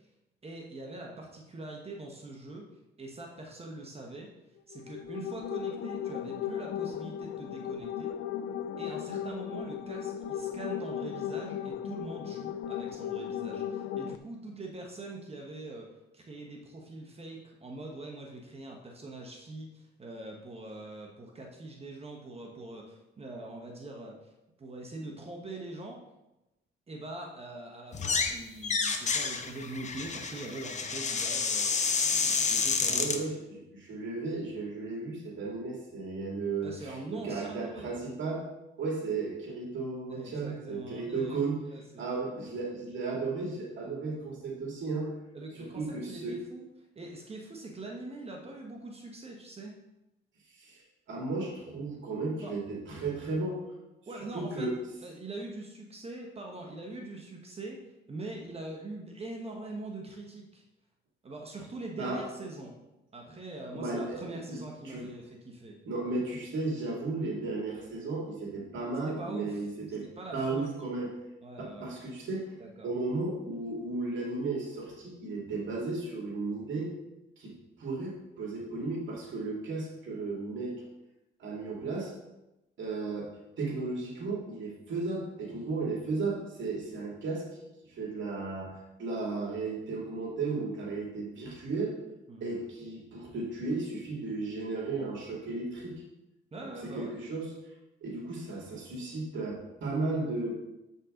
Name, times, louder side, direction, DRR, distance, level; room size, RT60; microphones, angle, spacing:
voice 1, 0.4-2.7 3.0-4.3 4.7-8.1 8.8-24.2 24.6-26.0 26.9-31.8 32.2-33.2 36.6-37.9 40.1-41.4 41.7-42.6 45.3-46.7 46.9-49.8 52.4-52.5 54.1-54.7 55.0-60.6 61.2-62.8 63.1-65.8 69.2-71.1 71.4-71.9 72.6-72.9 92.3-92.5 96.5-97.2, right 2 dB, 30° right, 0 dB, 1.2 m, -43 dB
sound 1, 4.7-14.2, left 9 dB, 80° left, 0.4 m, -36 dB
sound 2, 27.9-28.4 28.6-33.2, left 5 dB, 35° left, 0.8 m, -29 dB
voice 2, 32.9-38.4 38.8-41.6 42.0-45.1 45.6-46.4 50.5-53.6 54.3-54.8 62.0-62.2 63.7-65.1 65.8-70.1 70.3-71.1 71.6-72.6 72.8-76.9 77.4-80.8 81.4-82.1 82.8-83.3 83.6-87.5 87.9-91.9 92.4-96.0 96.9-97.5 98.0-100.5, right 3 dB, 70° right, -3 dB, 2.5 m, -34 dB
7.8 x 5.5 x 3.8 m, 0.96 s
cardioid pair, 90°, 20 cm